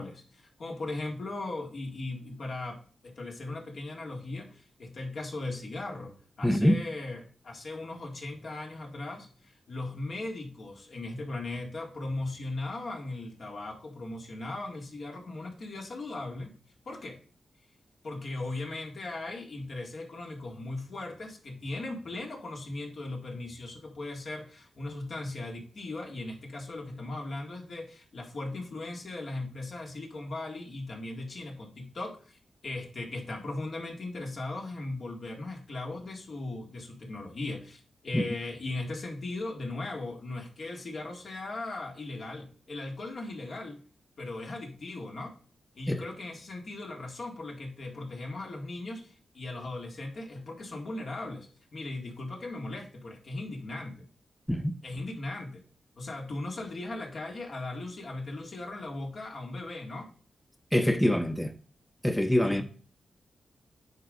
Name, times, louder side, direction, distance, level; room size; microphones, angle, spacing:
voice 1, 0.0-16.5 16.9-17.2 18.0-43.8 44.2-45.3 45.7-54.1 54.8-55.6 56.0-60.1 62.4-62.7, left 2 dB, 65° left, 1.9 m, -38 dB
voice 2, 6.4-6.8 38.1-38.2 45.9-46.0 54.5-54.8 60.7-61.5 62.0-62.6, equal, 5° left, 0.7 m, -24 dB
9.3 x 4.0 x 5.1 m
cardioid pair, 55°, 0 cm